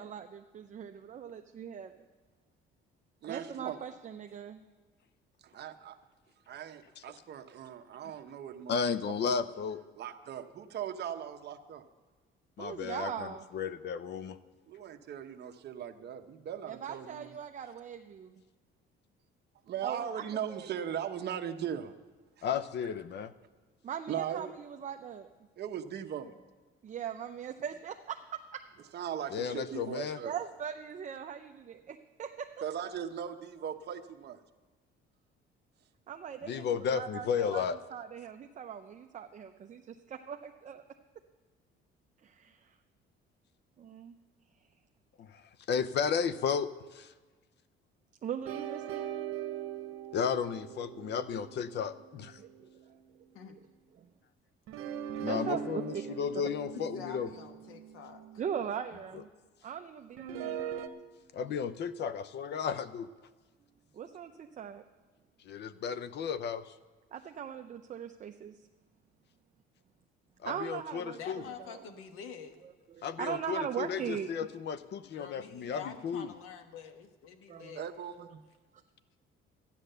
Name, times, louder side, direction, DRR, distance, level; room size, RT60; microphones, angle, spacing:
voice 1, 0.0-1.9 3.3-4.6 12.6-13.4 16.7-18.3 19.8-20.2 20.5-20.7 23.8-25.3 26.8-28.9 30.2-32.5 36.1-36.7 36.9-37.6 37.9-40.8 42.2-42.7 43.8-44.2 48.2-49.1 52.4-53.0 53.4-53.6 54.0-54.1 55.3-55.8 58.4-59.3 59.6-60.7 63.9-64.8 67.1-68.6 70.4-71.8 72.6-74.3 77.5-77.7 78.2-78.3, right 8 dB, 35° right, 5 dB, 0.6 m, -40 dB
voice 2, 3.2-3.8 5.4-6.0 6.5-9.3 10.0-11.9 14.7-17.3 19.7-21.9 24.1-24.5 25.6-26.3 28.9-30.3 32.6-34.4 77.7-78.3, right 9 dB, 50° right, 6 dB, 0.9 m, -39 dB
voice 3, 8.7-9.8 12.6-14.4 22.4-23.3 29.3-30.2 36.4-37.8 45.2-47.1 50.1-52.4 55.2-57.3 59.1-59.2 61.3-63.1 65.4-66.7 70.4-71.4 73.0-76.3, left 7 dB, 55° left, 14 dB, 0.7 m, -34 dB
sound 1, 48.5-53.0 54.7-58.8 60.2-60.9, right 9 dB, 85° right, 1.0 m, -41 dB
voice 4, 56.9-58.3 71.1-72.6 75.1-77.9, left 7 dB, 80° left, 7 dB, 1.3 m, -47 dB
13.0 x 10.0 x 6.7 m, 1.3 s
cardioid pair, 130°, 21 cm